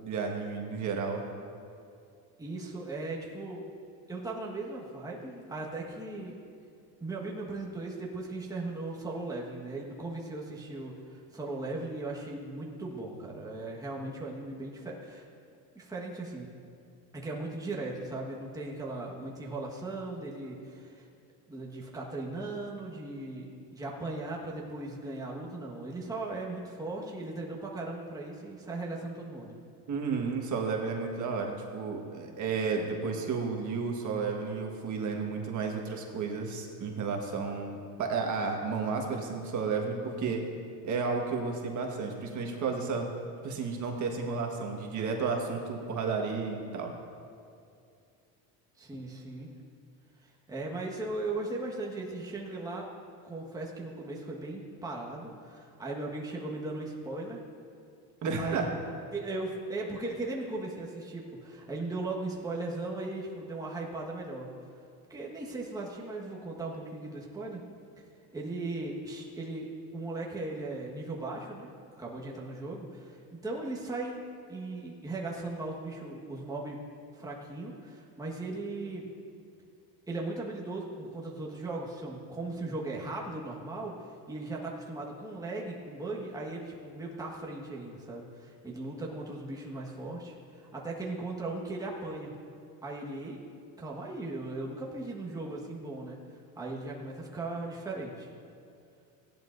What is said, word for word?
de anime no geral. Isso é tipo, eu tava na mesma vibe, até que meu amigo me apresentou isso depois que a gente terminou o Solo Leveling, né? Ele me convenceu a assistir o Solo Leveling e eu achei muito bom, cara. É realmente um anime bem diferente. Diferente assim, é que é muito direto, sabe? Não tem aquela muita enrolação dele de ficar treinando, de, de apanhar pra depois ganhar a luta, não. Ele só é muito forte, ele treinou pra caramba pra isso e sai arregaçando todo mundo. Uhum, o Solo Leveling é muito da hora. Tipo, é, depois que eu li o Solo Leveling, eu fui lendo muito mais outras coisas em relação a, a Mão Áspera assim, com o Solo Leveling, porque é algo que eu gostei bastante, principalmente por causa dessa, tipo assim, de não ter essa enrolação, de ir direto ao assunto, porradaria e tal. Sim, sim. É, mas eu, eu gostei bastante. Esse Shangri-La, confesso que no começo foi bem parado. Aí meu amigo chegou me dando um spoiler. Mas eu, é porque ele queria me convencer a assistir, tipo. Aí ele me deu logo um spoilerzão, aí tipo, deu uma hypada melhor. Porque nem sei se vai assistir, mas eu vou contar um pouquinho do spoiler. Ele, ele, o moleque ele é nível baixo, né? Acabou de entrar no jogo. Então ele sai e regaçando lá os bichos, os mobs fraquinhos, mas ele, ele é muito habilidoso por conta dos outros jogos. São como se o jogo é rápido, normal, e ele já está acostumado com lag, com bug, aí ele tipo, meio que tá à frente ainda, sabe? Ele luta contra os bichos mais fortes, até que ele encontra um que ele apanha. Aí ele, calma aí, eu, eu nunca perdi num jogo assim bom, né? Aí ele já começa a ficar diferente.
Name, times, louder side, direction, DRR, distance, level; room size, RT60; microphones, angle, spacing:
voice 1, 0.0-1.2 29.9-40.4 40.8-43.1 43.4-46.9 58.2-58.7, right 4 dB, 45° right, 1 dB, 1.5 m, -32 dB
voice 2, 2.4-3.6 4.1-6.4 7.0-15.3 15.7-16.5 17.1-21.1 21.5-29.6 48.8-49.5 50.2-52.9 53.2-57.4 58.4-58.6 59.1-64.5 65.1-67.6 68.3-71.7 72.0-74.2 74.5-76.8 77.1-79.1 80.1-92.3 92.8-93.4 93.8-96.2 96.5-98.3, right 2 dB, 10° right, -3 dB, 1.4 m, -38 dB
17.0 x 11.0 x 2.6 m, 2.4 s
cardioid pair, 120°, 41 cm